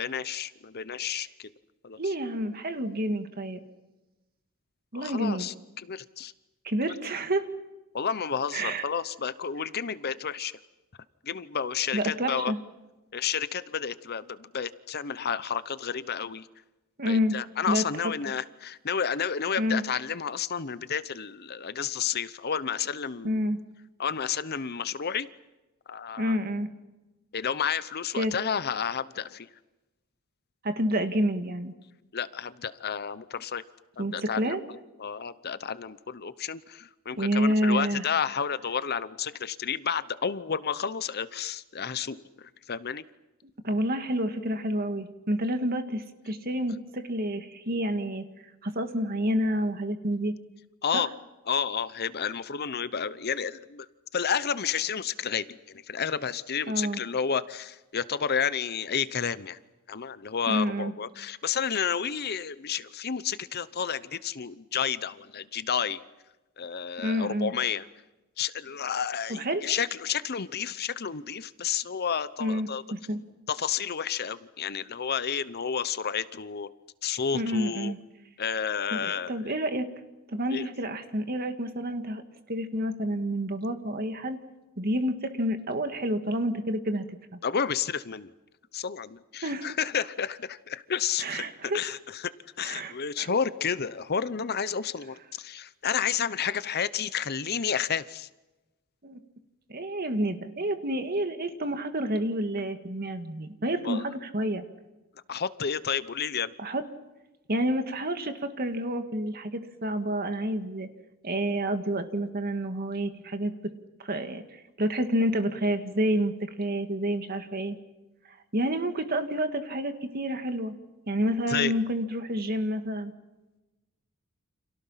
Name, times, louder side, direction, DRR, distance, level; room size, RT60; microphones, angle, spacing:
voice 1, 0.0-1.5 1.8-2.0 4.9-6.3 7.9-10.6 11.2-12.5 13.1-16.5 17.1-23.4 24.0-25.3 25.9-26.4 27.3-29.5 32.1-33.6 34.0-34.6 35.0-43.0 50.8-51.1 51.5-53.9 54.1-59.6 59.9-66.0 66.6-67.8 68.4-72.8 73.5-76.7 77.0-77.9 78.4-79.4 80.5-80.7 87.4-88.3 88.7-91.4 91.7-92.2 92.6-98.3 103.8-104.0 105.3-106.5 121.5-121.7, left 7 dB, 50° left, 15 dB, 0.8 m, -31 dB
voice 2, 2.0-3.7 4.9-5.5 6.6-7.5 8.5-8.9 11.9-12.6 17.0-17.4 17.7-17.8 19.6-19.8 23.2-23.6 26.2-26.7 28.1-28.3 30.6-31.7 34.0-34.6 37.2-38.0 43.6-48.3 48.6-50.3 50.9-51.0 56.7-57.0 60.5-60.9 67.0-67.5 69.3-69.6 72.4-73.2 77.3-78.0 78.9-79.9 80.3-82.2 82.5-84.4 84.8-87.4 89.4-89.7 91.2-91.8 92.6-93.4 99.0-99.2 99.7-104.6 106.6-106.8 107.5-110.9 111.2-113.5 114.0-117.8 118.5-120.7 121.1-123.1, equal, 45° right, 7 dB, 2.0 m, -29 dB
30.0 x 27.5 x 5.8 m, 1.1 s
head